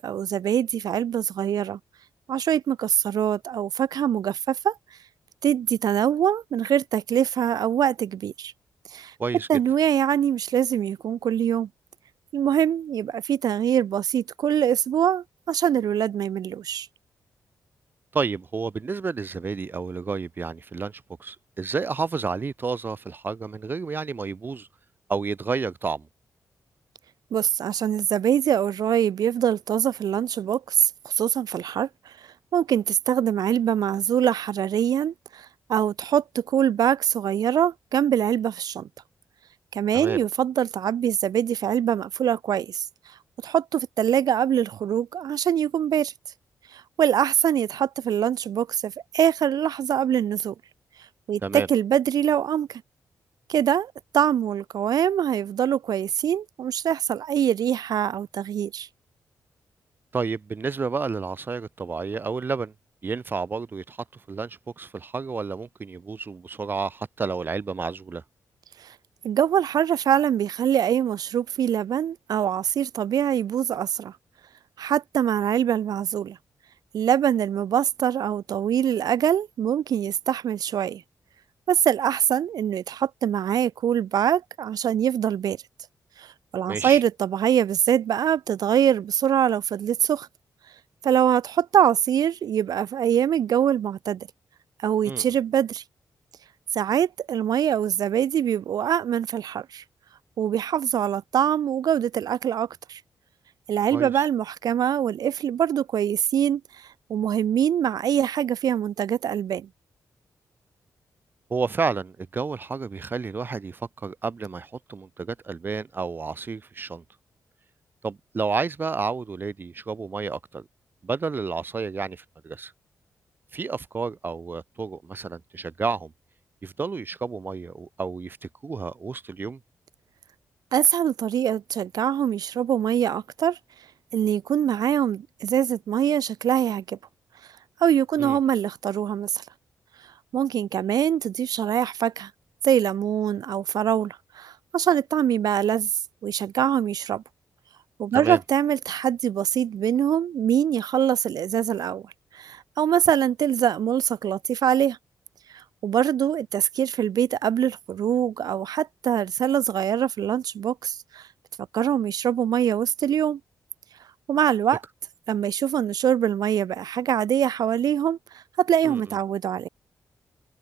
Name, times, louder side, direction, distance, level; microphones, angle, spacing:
voice 1, 0.0-1.8 2.3-4.7 5.4-8.5 8.9-9.1 9.5-11.7 12.3-16.9 27.3-32.1 32.5-38.9 39.7-42.8 43.4-46.1 46.7-50.5 51.3-52.8 53.5-58.9 68.8-68.9 69.2-74.1 74.8-76.4 76.9-81.0 81.7-85.6 86.2-90.3 91.0-94.3 94.8-95.8 96.7-99.8 100.4-103.0 103.7-109.7 130.7-133.6 134.1-137.0 137.8-139.4 140.3-142.3 142.6-145.9 146.2-147.2 148.0-152.0 152.3-155.0 155.5-161.3 161.7-163.4 164.3-164.8 165.3-169.7, right 9 dB, 80° right, 3.8 m, -24 dB
voice 2, 18.1-24.7 25.1-26.1 39.9-40.2 51.4-51.7 60.1-62.7 63.0-68.2 86.7-87.0 95.0-95.2 103.9-104.3 111.5-117.0 118.0-120.6 121.0-122.7 123.5-126.1 126.6-128.4 128.6-129.6 138.2-138.4 148.1-148.4 168.8-169.0, right 4 dB, 30° right, 4.5 m, -30 dB
wide cardioid pair, 165°, 7 cm